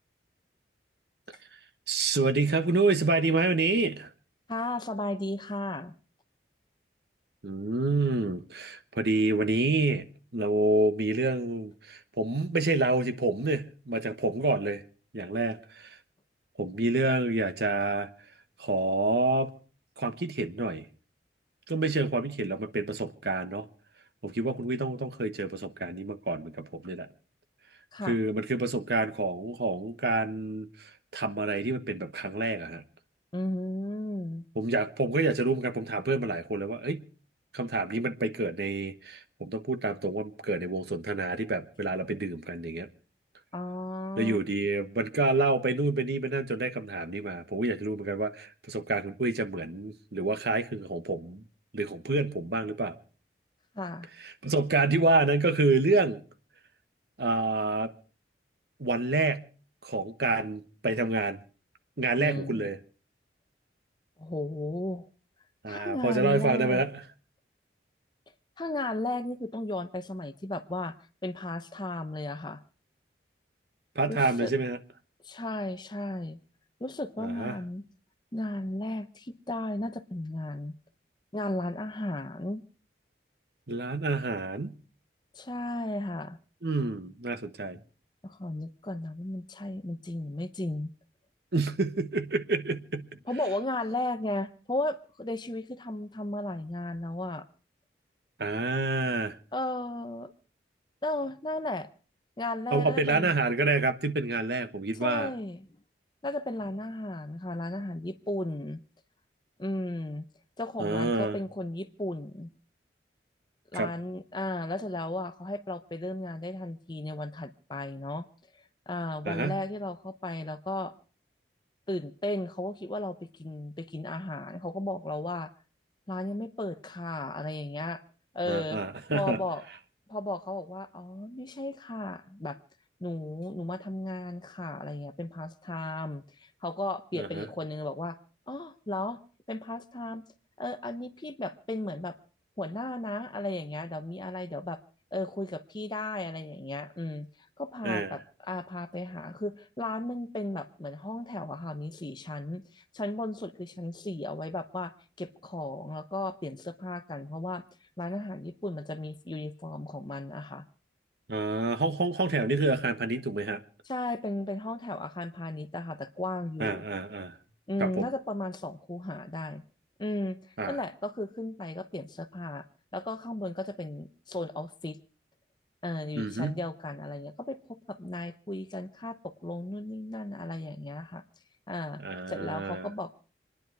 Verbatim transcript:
สวัสดีครับคุณนุ้ยสบายดีไหมวันนี้ค่ะสบายดีค่ะอืมพอดีวันนี้เรามีเรื่องผมไม่ใช่เราสิผมเนี่ยมาจากผมก่อนเลยอย่างแรกผมมีเรื่องอยากจะขอความคิดเห็นหน่อยก็ไม่เชิงความคิดเห็นแล้วมันเป็นประสบการณ์เนาะผมคิดว่าคุณวิต้องต้องเคยเจอประสบการณ์นี้มาก่อนเหมือนกับผมเนี่ยแหละคือค่ะมันคือประสบการณ์ของของการทำอะไรที่มันเป็นแบบครั้งแรกอะฮะ อืมผมอยากผมก็อยากจะรู้เหมือนกันผมถามเพื่อนมาหลายคนแล้วว่าเอ้ยคำถามนี้มันไปเกิดในผมต้องพูดตามตรงว่าเกิดในวงสนทนาที่แบบเวลาเราไปดื่มกันอย่างเงี้ยอ๋อแล้วอยู่ดีมันก็เล่าไปนู่นไปนี่ไปนั่นจนได้คำถามนี้มาผมก็อยากจะรู้เหมือนกันว่าประสบการณ์คุณอุ้ยจะเหมือนหรือว่าคล้ายคลึงของผมหรือของเพื่อนผมบ้างหรือเปล่าค่ะประสบการณ์ที่ว่านั้นก็คือเรื่องอ่าวันแรกของการไปทำงานงานแรกอืมของคุณเลยโอ้โหอ่าถ้างานแรพอจะเล่าให้ฟังได้ไหมกฮะ ถ้างานแรกนี่คือต้องย้อนไปสมัยที่แบบว่าเป็นพาสไทม์เลยอะค่ะพาร์ทไทม์เลรู้สึกยใช่ไหมฮะใช่ใช่รู้สึกอ่ว่างานา งานแรกที่ได้น่าจะเป็นงานงานร้านอาหารร้านอาหารใช่ค่ะอืมน่าสนใจ ขอนึกก่อนนะว่ามันใช่มันจริงหรือไม่จริง เขาบอกว่างานแรกไงเพราะว่าในชีวิตคือทำทำมาหลายงานแล้วอะอ่าเออเออนั่นแหละงานแรเอาเอากน่าจะเป็นเป็นร้านอาหารก็ได้ครับที่เป็นงานแรกผมคิดใช่ว่าน่าจะเป็นร้านอาหารค่ะร้านอาหารญี่ปุ่นอืมเจ้าขออ่งร้านเขาเป็นคานญี่ปุ่นร้านครับอ่าแล้วเสร็จแล้วอ่ะเขาให้เราไปเริ่มงานได้ทันทีในวันถัดไปเนาะอ่าวันอ่าฮะแรกที่เราเข้าไปแล้วก็ตื่นเต้นเขาก็คิดว่าเราไปกินไปกินอาหารเขาก็บอกเราว่าร้านยังไม่เปิดค่ะอะไรอย่างเงี้ยเอออ่าอ่า พอบอกพอบอกเขาบอกว่าอ๋อไม่ใช่ค่ะแบบหนูหนูมาทำงานค่ะอะไรเงี้ยเป็นพาสไทม์เขาก็เปลี่ยนเป็นอ่าฮะอีกคนนึงบอกว่าอ๋อเหรอเป็นพาสไทม์ เอออันนี้พี่แบบเป็นเหมือนแบบหัวหน้านะอะไรอย่างเงี้ยเดี๋ยวมีอะไรเดี๋ยวแบบเออคุยกับพี่ได้อะไรอย่างเงี้ยอืมก็พาอ่แบบาอาพาไปหาคือร้านมันเป็นแบบเหมือนห้องแถวอะค่ะมีสี่ชั้นชั้นบนสุดคือชั้นสี่เอาไว้แบบว่าเก็บของแล้วก็เปลี่ยนเสื้อผ้ากันเพราะว่าร้านอาหารญี่ปุ่นมันจะมียูนิฟอร์มของมันอะค่ะ อ่าห้องห้องห้องแถวนี่คืออาคารพาณิชย์ถูกไหมฮะใช่เป็นเป็นห้องแถวอาคารพาณิชย์อะค่ะแต่กว้างอยู่ อ่าอ่าอ่าอืมครับผมน่าจะประมาณสองคูหาได้อืมนั่นแหละอ่าก็คือขึ้นไปก็เปลี่ยนเสื้อผ้าแล้วก็ข้างบนก็จะเป็นโซนออฟฟิศเอ่ออยู่อือฮึชั้นเดียวกันอะไรเงี้ยก็ไปพบกับนายคุยกันค่าตกลงนู่นนี่นั่นอะไรอย่างเงี้ยค่ะอ่าอ่เสร็จแล้วเขาาก็บอก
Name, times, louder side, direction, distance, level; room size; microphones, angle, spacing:
voice 1, 1.9-4.1 7.4-14.8 15.1-16.0 16.6-18.1 18.6-19.5 20.0-20.9 21.7-23.7 24.2-27.1 28.1-32.8 34.6-37.0 37.5-42.9 44.2-51.4 51.7-53.0 54.4-56.2 57.2-57.9 58.8-59.5 59.8-61.4 62.0-62.8 65.6-66.9 73.9-74.8 77.2-77.5 83.7-84.7 86.6-87.8 91.5-93.1 98.4-99.4 102.7-105.3 110.8-111.4 113.7-113.9 119.3-119.6 128.5-129.4 137.1-137.5 147.8-148.2 161.3-163.6 166.6-167.3 167.8-168.1 170.6-170.7 176.2-176.6 182.0-182.9, right 2 dB, 65° right, 1.1 m, -28 dB
voice 2, 4.5-5.9 27.9-28.2 33.3-34.5 43.5-44.4 53.7-54.1 62.2-62.7 64.2-65.1 65.7-66.9 68.6-72.6 74.1-74.5 75.2-76.4 76.8-77.9 78.3-80.8 81.3-82.6 85.3-86.4 88.2-90.9 93.3-97.5 99.5-100.3 101.0-101.9 102.4-103.3 105.0-105.7 106.2-108.8 109.6-110.3 110.6-112.5 113.7-118.3 118.5-120.9 121.9-125.5 126.1-128.0 128.3-128.8 129.1-129.6 130.1-132.6 133.0-138.2 138.5-139.2 139.5-140.3 140.6-142.2 142.6-144.8 145.1-147.3 147.6-157.6 158.0-160.7 163.9-166.9 167.7-169.6 170.0-172.7 172.9-175.0 175.8-181.2 181.7-182.0 182.3-183.1, left 1 dB, 25° left, 0.8 m, -35 dB
27.5 x 10.5 x 4.6 m
head